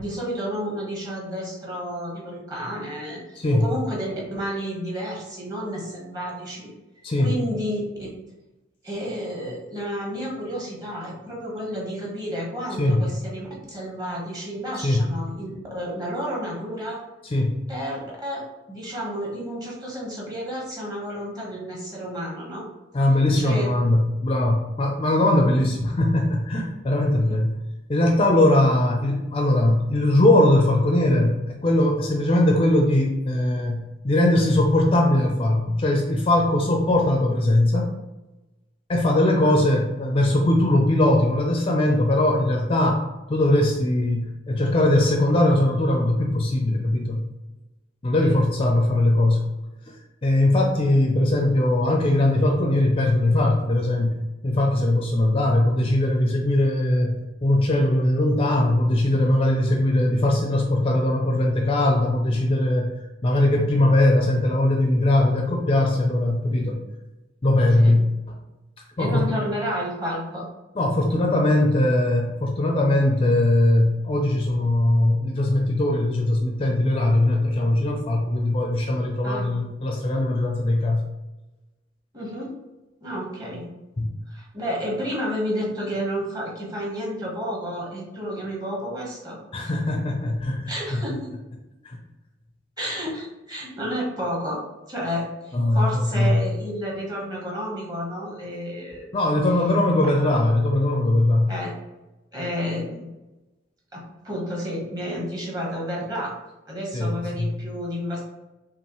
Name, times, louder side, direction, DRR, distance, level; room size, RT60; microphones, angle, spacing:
voice 1, 0.0-6.7 7.2-8.1 8.8-17.0 17.7-22.7 23.4-23.7 25.6-25.7 27.2-27.4 39.4-39.6 48.2-48.4 67.8-68.0 69.0-70.5 79.2-79.5 82.1-82.5 83.0-83.7 84.3-89.4 89.9-90.0 90.7-91.3 92.8-94.6 94.9-99.1 100.2-100.3 101.5-101.7 102.3-103.1 103.9-106.3 106.7-108.2, equal, 20° right, -3 dB, 1.2 m, -31 dB
voice 2, 3.4-3.7 7.0-7.4 12.8-13.1 14.8-15.1 17.2-17.6 22.9-27.6 27.9-37.9 38.9-43.0 43.3-47.3 48.0-49.5 49.9-50.0 50.2-62.9 63.2-66.8 67.4-68.1 69.0-69.3 70.8-81.0 84.0-84.1 89.5-91.0 95.5-96.4 99.1-101.5 106.9-107.5, left 1 dB, 30° left, 1 dB, 0.5 m, -20 dB
5.3 x 2.5 x 3.0 m, 1.0 s
head